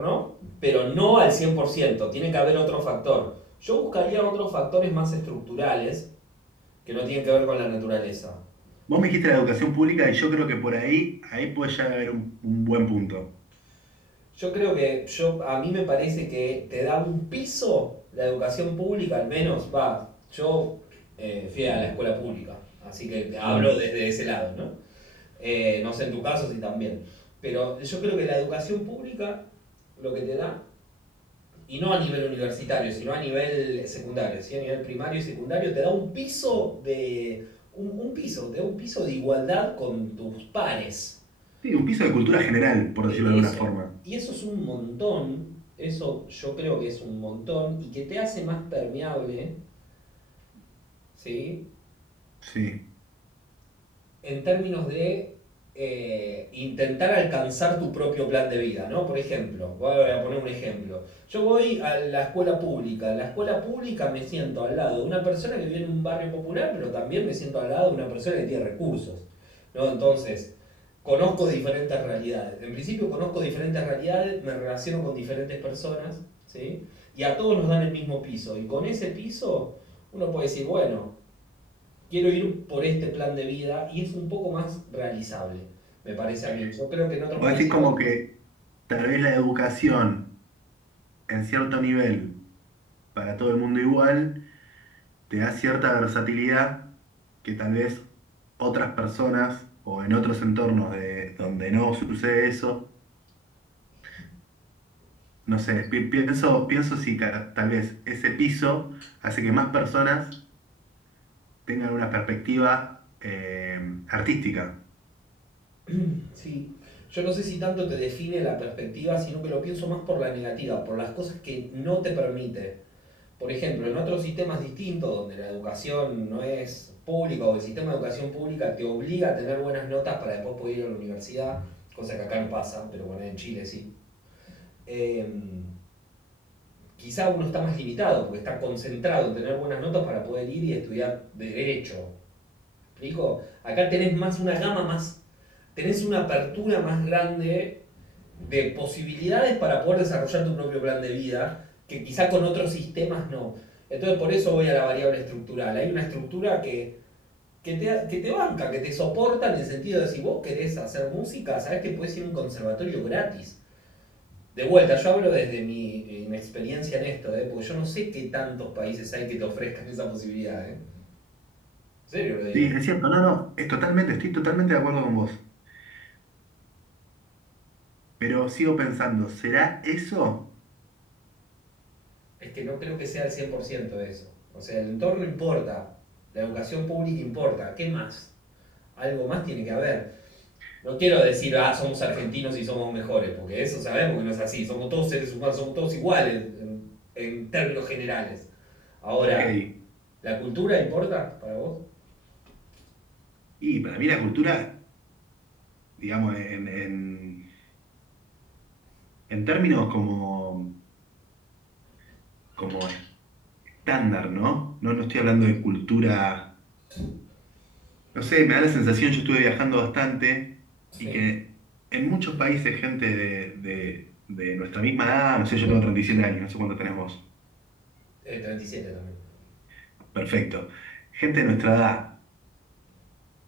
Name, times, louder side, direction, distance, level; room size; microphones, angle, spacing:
voice 1, 0.0-6.0 6.9-8.4 9.3-9.4 14.4-20.8 21.2-29.4 30.0-30.6 31.7-37.5 37.7-41.1 43.1-43.7 44.1-45.5 45.8-49.5 51.2-51.6 54.2-55.3 55.7-69.2 69.7-70.5 71.0-76.2 76.5-76.8 77.1-79.7 80.1-81.1 82.1-85.6 86.0-87.9 104.2-104.3 115.9-122.7 123.4-131.7 131.9-133.9 134.5-134.6 134.9-135.6 137.0-142.1 143.0-145.1 145.8-147.7 148.3-151.6 151.9-153.6 153.9-157.0 157.6-163.5 164.5-170.8 172.1-172.7 182.4-184.2 184.5-185.9 186.3-188.2 189.0-190.1 190.8-196.9 197.2-198.4 199.0-199.5 200.2-201.8 212.8-213.0 216.9-217.1 220.9-221.2 225.7-225.8 228.2-229.1, right 1 dB, 10° right, 0.9 m, -27 dB
voice 2, 8.9-13.3 23.5-23.8 41.6-43.9 52.4-52.8 87.4-88.2 88.9-90.2 91.3-92.4 93.2-94.3 95.3-96.8 97.4-98.0 98.6-99.6 99.9-102.8 104.1-104.2 105.5-108.9 109.2-110.3 111.7-114.7 172.5-175.4 175.9-176.0 178.2-180.4 190.6-190.8 199.2-199.6 203.6-204.7 206.0-207.4 209.3-210.7 212.6-213.0 213.9-216.5 218.1-220.5 221.0-221.4 221.9-224.0 224.3-227.2 230.1-232.1, right 3 dB, 90° right, 0.4 m, -24 dB
2.7 x 2.0 x 2.3 m
head